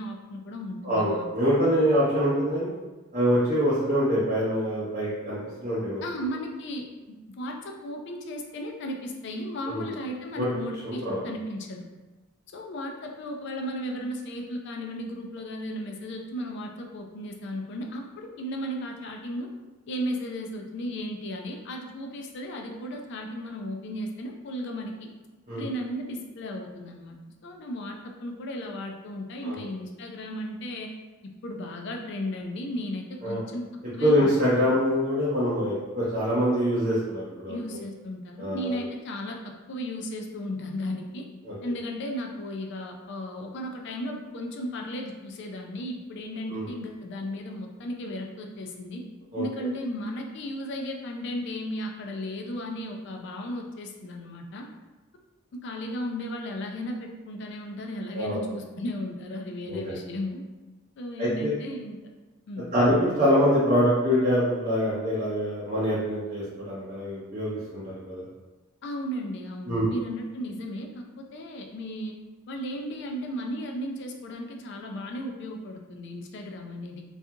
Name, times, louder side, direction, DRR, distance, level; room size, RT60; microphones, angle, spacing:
voice 1, 0.0-1.2 6.0-11.9 12.5-19.5 19.9-25.1 25.5-27.2 27.4-30.9 31.2-33.7 33.9-34.3 34.7-34.8 37.5-41.3 41.6-49.0 49.4-54.7 55.5-60.4 61.0-62.0 62.5-62.7 68.8-72.1 72.5-77.0, equal, 55° left, 2 dB, 0.3 m, -35 dB
voice 2, 0.8-2.7 3.1-6.0 9.7-9.9 10.4-10.5 10.8-11.2 25.5-25.6 29.4-29.6 33.2-33.4 34.0-37.6 38.4-38.7 41.5-41.6 46.5-46.7 49.3-49.4 58.1-58.5 59.7-60.0 61.2-61.5 62.6-68.2 69.7-69.9, equal, 35° right, -9 dB, 0.6 m, -25 dB
2.4 x 2.3 x 2.7 m, 1.2 s
head